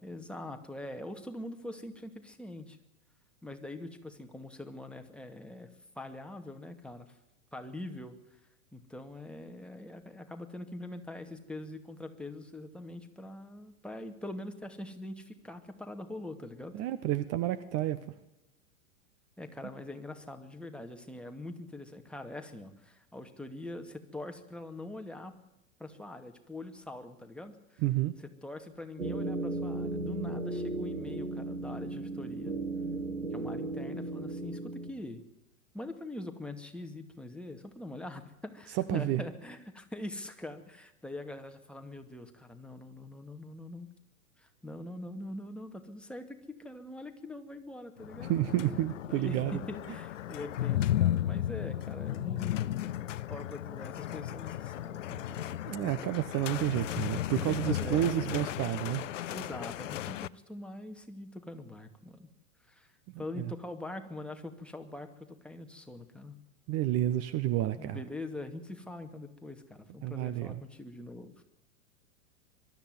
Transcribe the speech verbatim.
Exato, é. Ou se todo mundo fosse cem por cento eficiente. Mas daí, do tipo assim, como o ser humano é, é falhável, né, cara? Falível. Então, é, é, acaba tendo que implementar esses pesos e contrapesos exatamente para pelo menos ter a chance de identificar que a parada rolou, tá ligado? É, pra evitar maracutaia, pô. É, cara, mas é engraçado, de verdade, assim, é muito interessante. Cara, é assim, ó, a auditoria, você torce para ela não olhar para sua área, é tipo o olho de Sauron, tá ligado? Uhum. Você torce para ninguém olhar para sua área. Do nada chega um e-mail, cara, da área de auditoria, que é uma área interna, falando assim, escuta aqui, manda para mim os documentos X, Y, Z, só para dar uma olhada. Só para ver. É isso, cara. Daí a galera já fala, meu Deus, cara, não, não, não, não, não, não, não, não. Não, não, não, não, não, não, tá tudo certo aqui, cara, não olha aqui não, vai embora, tá ligado? Tô ligado. E é tempo, cara, mas é, cara, é muito essas coisas são necessárias. É, acaba sendo, não tem jeito, né? Por conta dos bons e dos bons pagos, né? Exato, a gente tem que acostumar e seguir tocando o barco, mano. Falando é. em tocar o barco, mano, eu acho que vou puxar o barco porque eu tô caindo de sono, cara. Beleza, show de bola, cara. Beleza, a gente se fala então depois, cara, foi um prazer Valeu. falar contigo de novo.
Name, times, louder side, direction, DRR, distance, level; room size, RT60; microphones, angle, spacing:
voice 1, 0.0-2.8 3.4-5.7 6.0-7.2 7.5-8.2 8.7-16.7 19.4-25.4 25.8-27.8 28.4-32.6 33.3-35.2 35.7-43.9 44.4-48.3 49.1-53.0 53.3-55.6 57.3-58.4 59.3-62.3 62.7-62.9 63.2-65.1 65.4-66.4 67.7-71.4, left 1 dB, 5° left, 4 dB, 2.3 m, -43 dB
voice 2, 16.7-18.0 27.8-28.1 38.7-39.2 48.3-49.6 55.6-59.0 63.4-63.5 66.7-68.0 70.0-70.6, right 13 dB, 35° right, 12 dB, 1.2 m, -30 dB
sound 1, 29.0-34.9, right 2 dB, 90° right, 2.2 m, -35 dB
sound 2, 48.0-60.3, left 12 dB, 65° left, 0.8 m, -34 dB
22.5 x 13.0 x 9.4 m, 0.92 s
figure-of-eight pair, 100°, 40 cm